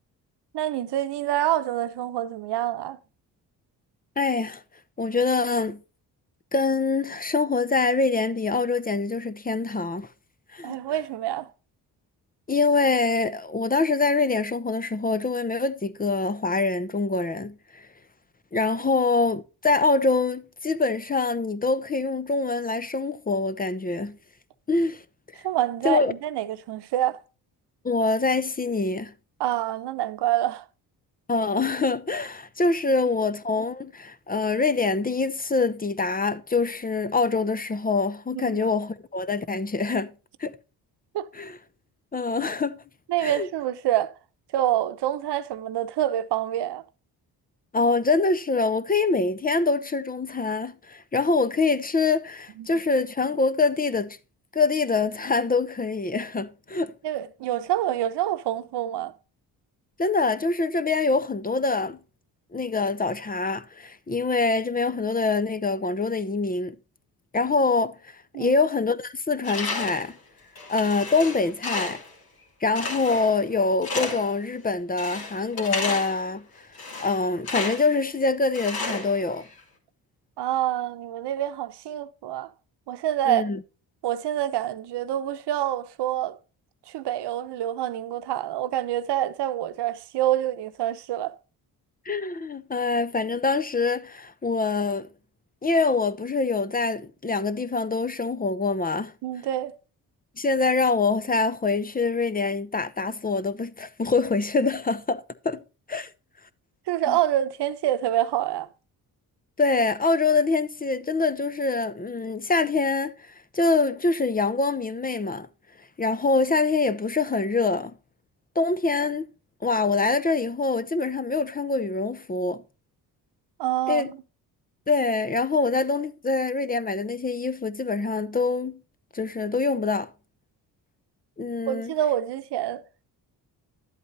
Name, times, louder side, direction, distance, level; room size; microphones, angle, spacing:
voice 1, 0.5-3.0 10.6-11.5 18.8-19.0 25.4-27.2 29.4-30.6 38.3-38.6 41.1-41.3 43.1-44.1 44.5-46.8 52.6-52.7 57.0-59.1 68.3-68.6 80.4-82.5 82.9-83.5 84.0-86.4 86.9-91.4 99.2-99.7 106.9-108.7 123.6-124.2 131.7-132.8, right 12 dB, 75° right, 0.9 m, -26 dB
voice 2, 4.2-4.6 5.0-5.8 6.5-10.1 10.5-10.8 12.5-17.9 18.5-24.2 24.7-25.0 25.8-26.1 27.8-29.1 31.3-40.1 40.4-40.6 41.4-41.6 42.1-42.8 43.2-43.5 47.7-54.2 54.5-56.9 60.0-62.0 62.5-66.8 67.3-70.2 70.7-72.0 72.6-76.7 77.0-79.5 83.3-83.6 92.1-95.1 95.6-99.1 100.4-105.6 105.9-106.1 107.1-107.2 109.6-115.5 116.0-117.9 118.6-119.3 119.6-122.6 123.9-124.1 124.9-128.8 129.1-130.1 131.4-131.9, left 3 dB, 20° left, 0.6 m, -25 dB
Tools, 69.4-70.1 70.5-72.1 72.7-73.4 73.8-74.4 75.0-76.2 76.7-77.9 78.5-79.6, left 3 dB, 60° left, 2.5 m, -32 dB
11.0 x 8.2 x 2.6 m
cardioid pair, 80°, 41 cm